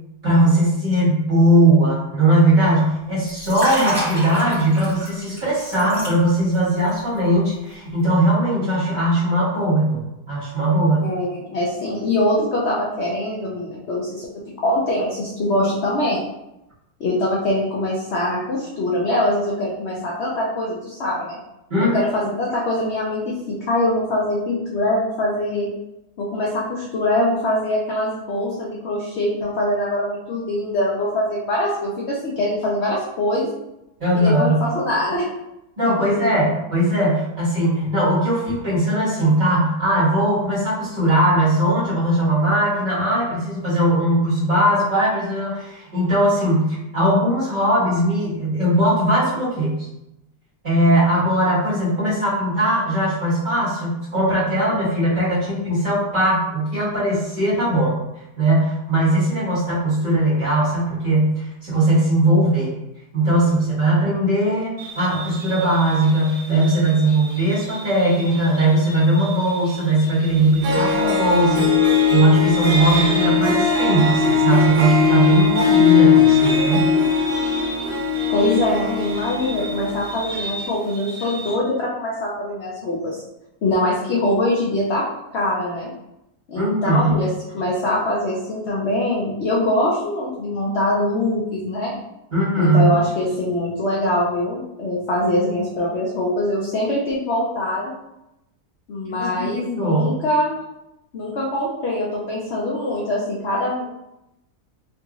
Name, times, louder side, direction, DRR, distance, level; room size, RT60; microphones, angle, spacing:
voice 1, 0.2-10.0 10.3-11.1 21.7-22.0 34.0-34.6 35.8-49.9 50.6-58.0 58.4-62.7 63.1-71.8 72.1-76.9 86.5-87.1 92.3-92.9 99.0-100.1, right 1 dB, 30° right, -11 dB, 1.6 m, -19 dB
Liquid, 3.2-6.6 6.9-7.2, right 1 dB, 5° right, 1.3 m, -28 dB
voice 2, 11.0-14.3 14.6-16.2 17.0-21.4 21.8-25.7 26.2-33.5 34.1-35.3 35.8-36.3 78.3-83.2 83.6-85.0 85.3-85.9 86.5-91.9 92.6-97.9 98.9-100.6 101.1-103.8, left 1 dB, 60° left, -4 dB, 0.7 m, -23 dB
Radio interference, 64.8-81.5, right 3 dB, 60° right, 1.4 m, -34 dB
Harp, 70.3-70.4 70.6-80.1, left 6 dB, 80° right, 1.2 m, -19 dB
3.8 x 2.8 x 2.4 m, 0.89 s
omnidirectional pair, 1.7 m